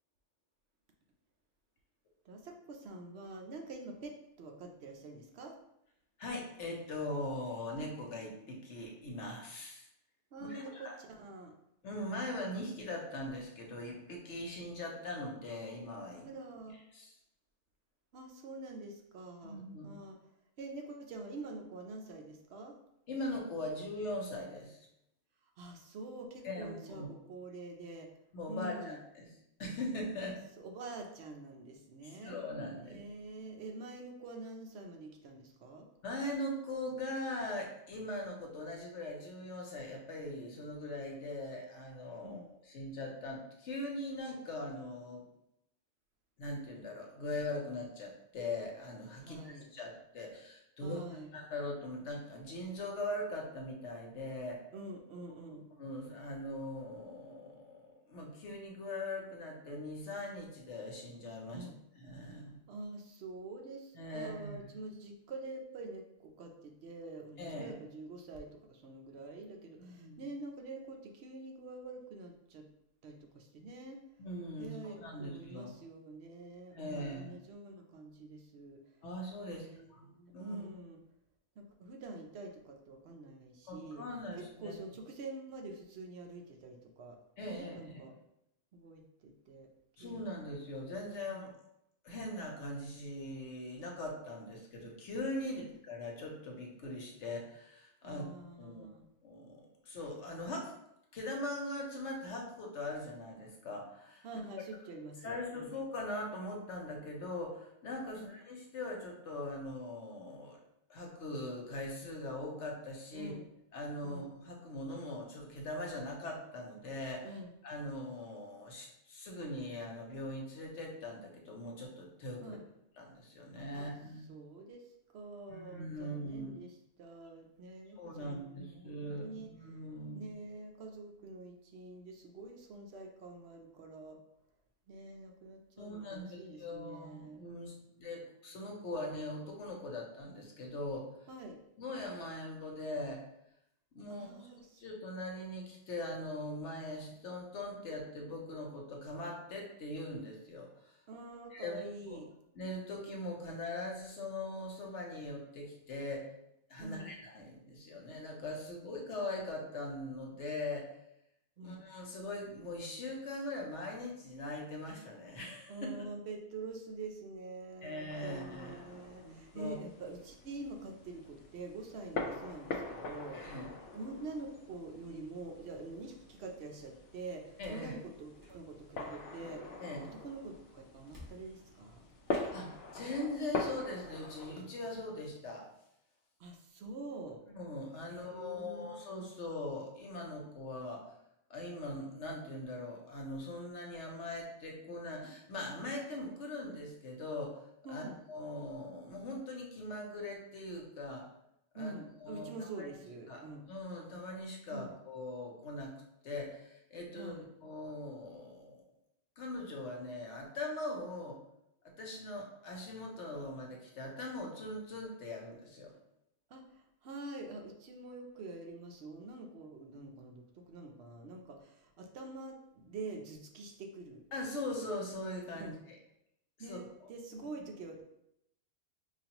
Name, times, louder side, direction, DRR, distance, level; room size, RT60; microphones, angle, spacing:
voice 1, 2.3-4.1 4.4-5.6 10.3-11.5 16.2-16.8 18.1-20.2 20.6-22.8 25.6-28.1 28.5-29.0 30.2-32.4 32.9-35.9 38.0-38.1 42.2-42.5 49.2-49.7 50.8-51.3 54.7-55.6 61.5-61.8 62.7-72.7 73.0-74.0 74.6-78.8 79.5-81.0 81.6-84.0 84.3-87.2 87.4-88.1 88.7-89.7 90.0-90.5 91.1-91.5 95.5-95.7 98.0-99.0 104.2-105.7 108.1-108.3 113.1-113.5 114.0-114.3 117.2-117.5 122.4-122.6 123.7-123.9 124.3-124.8 125.1-129.5 130.1-134.2 134.9-137.4 137.9-138.1 141.3-141.6 144.1-144.8 151.1-152.3 156.8-157.2 161.6-161.8 165.7-173.4 173.9-179.8 180.2-182.0 186.4-187.4 188.1-189.0 197.8-198.2 201.7-203.6 204.7-204.9 207.1-207.5 216.5-224.2 225.6-225.8 226.6-228.0, right 2 dB, 70° right, 3 dB, 0.9 m, -46 dB
voice 2, 6.2-9.9 10.4-10.9 11.8-16.3 16.9-17.1 19.4-20.0 23.1-24.8 26.4-27.1 28.3-29.3 29.6-30.4 32.0-33.0 36.0-45.3 46.4-54.6 55.7-61.6 62.0-62.6 63.9-64.7 67.4-67.8 69.8-70.3 74.2-75.7 76.7-77.4 79.0-80.7 83.7-84.8 87.4-88.1 90.0-91.5 92.0-98.3 98.6-98.9 99.2-100.7 101.1-104.2 105.2-110.6 110.9-113.3 113.7-117.4 117.6-122.6 123.0-124.2 125.5-126.6 128.0-130.3 135.8-141.1 141.8-143.2 143.9-144.3 144.8-150.9 151.5-152.2 152.5-156.3 156.7-160.9 161.6-166.1 167.8-169.8 173.3-173.7 177.6-178.0 179.8-180.1 182.5-185.7 187.5-191.0 191.5-197.6 197.9-201.3 201.7-201.9 202.2-202.5 202.8-202.9 203.3-203.4 203.7-205.9 206.2-207.4 207.6-208.8 209.4-211.4 212.0-215.9 224.3-225.7 226.6-227.1, left 1 dB, 85° left, 0 dB, 1.1 m, -41 dB
sound 1, 168.1-184.5, left 2 dB, 65° left, 0.8 m, -43 dB
sound 2, 177.5-177.9 178.3-179.0 180.5-180.6 181.1-181.7 182.2-182.8, left 1 dB, 20° right, 0.6 m, -54 dB
4.9 x 2.4 x 2.9 m, 0.79 s
omnidirectional pair, 1.2 m